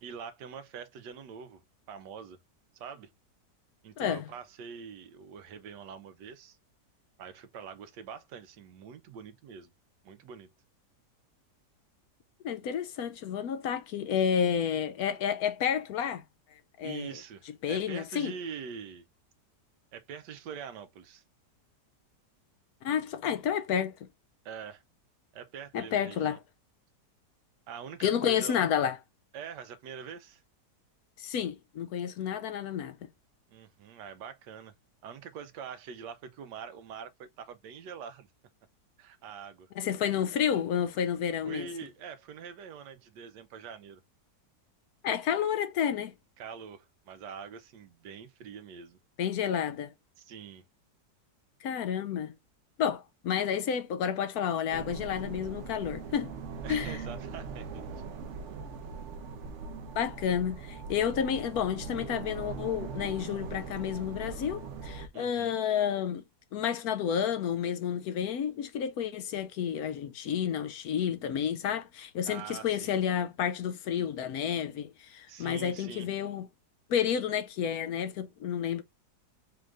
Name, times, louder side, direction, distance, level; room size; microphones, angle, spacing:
voice 1, 0.0-2.4 2.7-3.1 3.8-6.6 7.2-9.7 10.0-10.5 16.8-19.0 19.9-21.2 24.4-24.8 25.3-26.4 27.7-28.7 29.3-30.4 33.5-34.7 35.0-38.3 39.0-39.7 41.4-44.0 46.4-49.0 50.2-50.6 56.6-57.8 65.1-65.6 72.3-73.0 75.3-76.1, right 7 dB, 85° right, 1.3 m, -44 dB
voice 2, 12.4-16.2 16.5-17.1 17.6-18.3 22.8-23.9 25.7-26.4 28.0-29.0 31.2-33.0 39.8-41.7 45.0-46.1 49.2-49.9 51.6-52.3 52.8-56.3 56.7-57.0 60.0-66.2 66.5-76.5 76.9-78.8, left 8 dB, 70° left, 1.0 m, -30 dB
sound 1, 54.7-65.1, right 5 dB, 55° right, 0.9 m, -41 dB
4.5 x 2.5 x 3.2 m
omnidirectional pair, 1.8 m